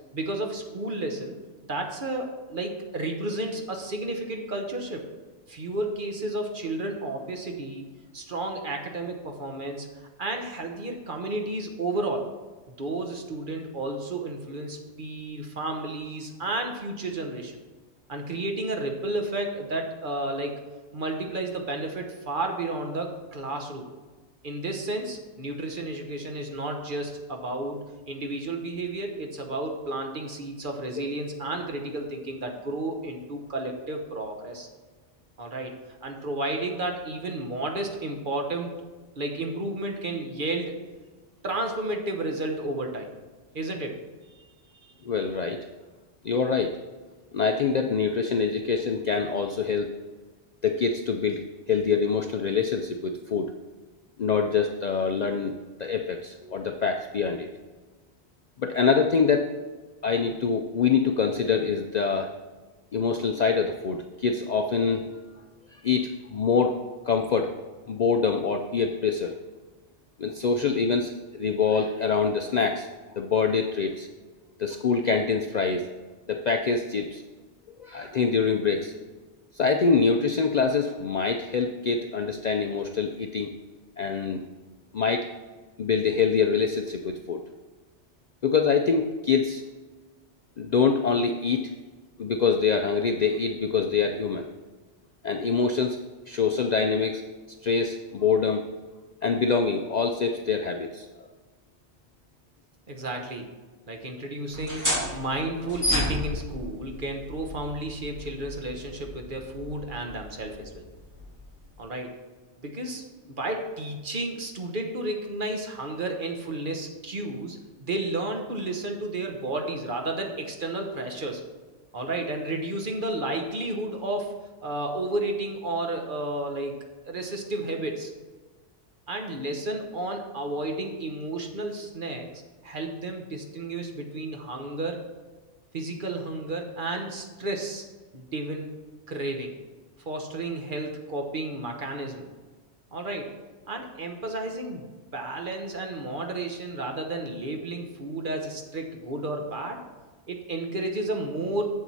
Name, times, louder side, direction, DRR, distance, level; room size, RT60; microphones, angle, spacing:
voice 1, 0.1-1.4 1.7-5.0 5.5-7.9 8.1-12.3 12.8-17.6 18.1-20.6 20.9-23.9 24.4-34.7 35.4-35.7 36.0-38.7 39.2-40.8 41.4-43.1 43.5-44.0 44.8-44.9 102.9-103.5 103.9-110.8 111.8-112.1 112.6-113.0 113.4-121.4 121.9-124.3 124.6-126.8 127.0-128.1 129.1-132.3 132.6-135.0 135.7-137.8 138.1-138.7 139.1-139.5 140.1-142.3 142.9-143.3 143.7-144.8 145.1-149.8 150.3-151.6, right 2 dB, 50° right, 3 dB, 1.1 m, -32 dB
voice 2, 45.0-45.7 46.2-46.8 47.3-49.9 50.6-53.5 54.2-55.5 55.8-57.5 58.6-59.5 60.0-62.3 62.9-65.2 65.7-66.8 67.1-67.6 67.9-69.3 70.2-72.9 73.1-74.1 74.6-75.8 76.3-77.2 77.8-78.9 79.5-83.5 84.0-84.4 84.9-85.3 85.8-87.4 88.4-89.6 90.6-91.7 92.2-94.5 95.2-96.0 96.3-97.2 97.6-98.6 99.2-101.3, left 5 dB, 55° left, 5 dB, 0.5 m, -25 dB
sound 1, 104.5-111.8, equal, 15° right, 2.8 m, -33 dB
7.7 x 7.3 x 4.2 m, 1.3 s
omnidirectional pair, 1.2 m